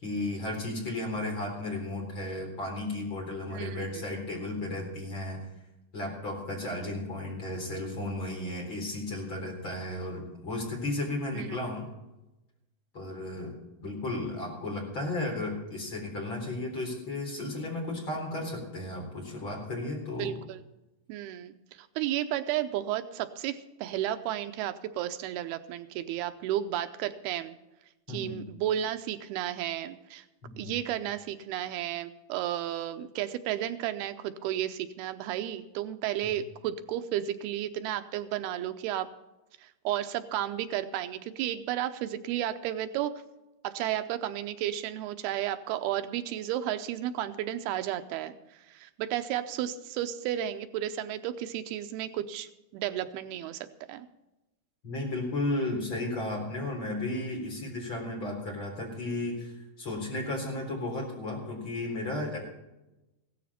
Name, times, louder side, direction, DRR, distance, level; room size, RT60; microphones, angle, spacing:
voice 1, 0.0-5.5 5.9-11.9 12.9-13.5 13.8-20.4 28.1-28.4 30.4-30.8 36.2-36.3 54.8-62.4, left 2 dB, 30° left, -1 dB, 4.5 m, -34 dB
voice 2, 3.5-3.9 11.3-11.6 20.2-20.6 21.1-27.6 28.1-30.3 30.6-39.1 39.6-43.1 43.6-48.4 48.7-54.1, right 12 dB, 85° right, 10 dB, 2.7 m, -33 dB
16.0 x 13.5 x 4.3 m, 0.99 s
omnidirectional pair, 4.4 m